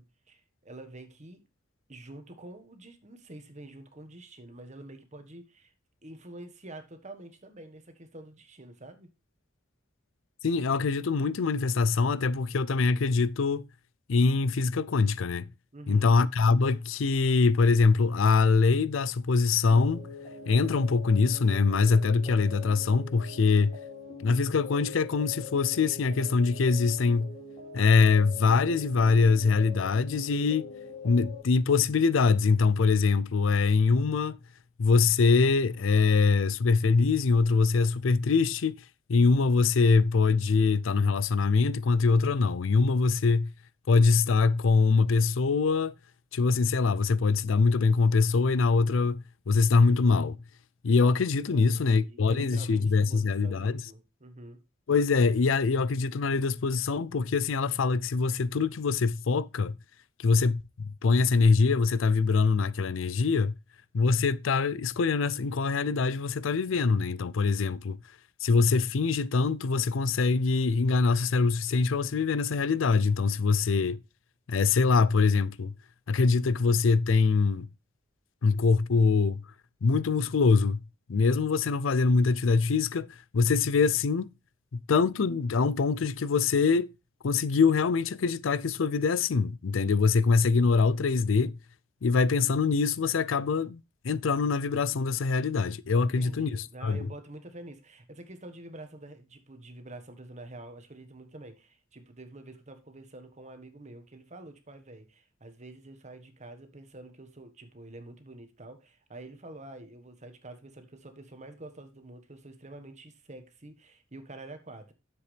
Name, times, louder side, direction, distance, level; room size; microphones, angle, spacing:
voice 1, 0.0-1.4 1.9-5.7 6.0-9.1 15.7-16.1 51.5-54.6 96.0-114.9, right 2 dB, 35° right, 1.5 m, -47 dB
voice 2, 10.4-13.7 14.1-15.5 15.9-20.1 20.5-23.8 24.2-27.3 27.7-30.7 31.0-34.4 34.8-38.8 39.1-43.5 43.9-45.9 46.3-50.4 50.8-53.8 54.9-59.7 60.2-63.5 63.9-68.0 68.4-74.0 74.5-75.7 76.1-77.7 78.4-79.4 79.8-80.8 81.1-84.3 84.9-86.9 87.2-91.6 92.0-93.8 94.0-97.0, left 4 dB, 75° left, 0.5 m, -24 dB
sound 1, 19.7-31.4, left 3 dB, 40° left, 4.8 m, -44 dB
9.5 x 7.6 x 3.4 m
head